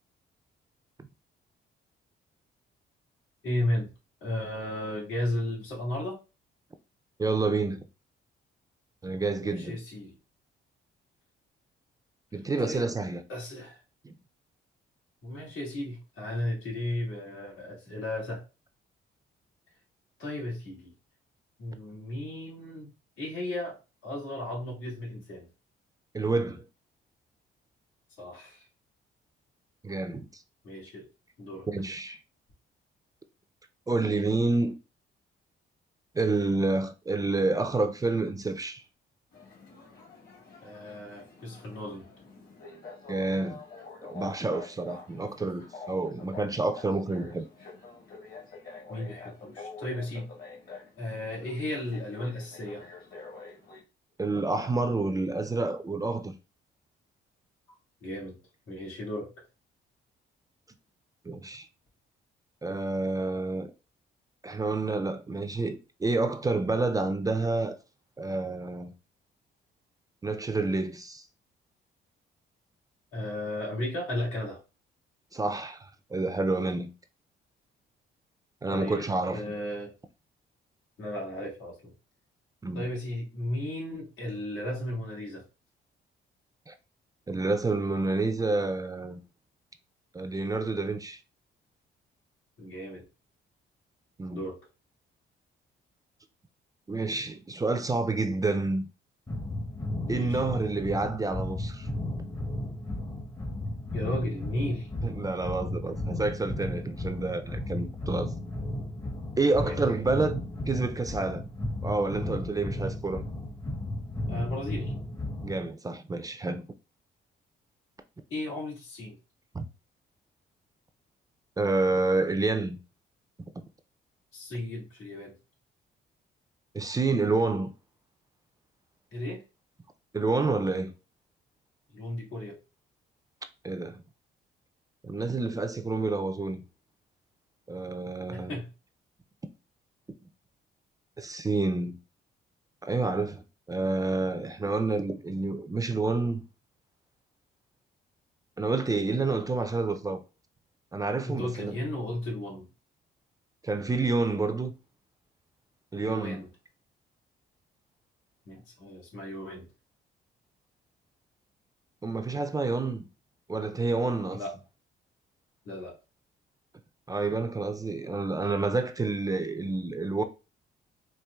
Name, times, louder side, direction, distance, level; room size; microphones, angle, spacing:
voice 1, 3.4-3.9 4.2-6.2 9.4-10.1 12.6-12.8 13.3-13.8 15.2-18.4 20.2-20.9 21.6-22.9 23.2-25.5 28.2-28.7 30.6-31.1 31.4-31.7 40.6-42.0 48.9-50.3 51.0-52.9 58.0-58.4 58.7-59.3 73.1-74.6 78.7-79.9 81.0-81.9 82.7-85.4 92.6-93.1 94.3-94.6 100.1-100.4 103.9-104.9 109.6-109.8 114.3-114.9 118.3-119.2 124.3-125.3 129.1-129.4 131.9-132.6 138.3-138.7 151.2-152.7 156.0-156.5 158.5-159.7 164.3-164.6 165.6-166.0, left 1 dB, 85° left, 1.9 m, -35 dB
voice 2, 7.2-7.8 9.0-9.8 12.3-13.2 14.0-14.1 26.1-26.6 29.8-30.4 31.7-32.2 33.9-34.7 36.1-38.8 43.1-43.6 44.0-47.5 54.2-56.3 61.3-61.7 62.6-63.7 64.4-67.8 68.2-68.9 70.2-71.2 75.3-76.9 78.6-79.4 82.6-82.9 86.7-86.8 87.3-89.2 90.1-91.2 94.2-94.4 96.9-98.9 100.1-101.9 105.0-108.3 109.4-111.4 111.8-113.2 115.4-116.7 119.5-119.6 121.6-122.8 126.7-127.7 130.1-130.9 133.6-134.0 135.0-136.6 137.7-138.6 141.2-142.0 142.8-146.4 148.6-150.2 150.9-151.8 153.6-154.7 155.9-156.4 162.0-163.1 163.5-164.4 167.1-170.2, right 3 dB, 20° right, 0.4 m, -29 dB
sound 1, 39.3-53.8, left 4 dB, 50° left, 1.5 m, -47 dB
sound 2, 99.3-115.7, left 1 dB, 15° left, 0.7 m, -34 dB
4.4 x 2.5 x 2.3 m
cardioid pair, 90°, 20 cm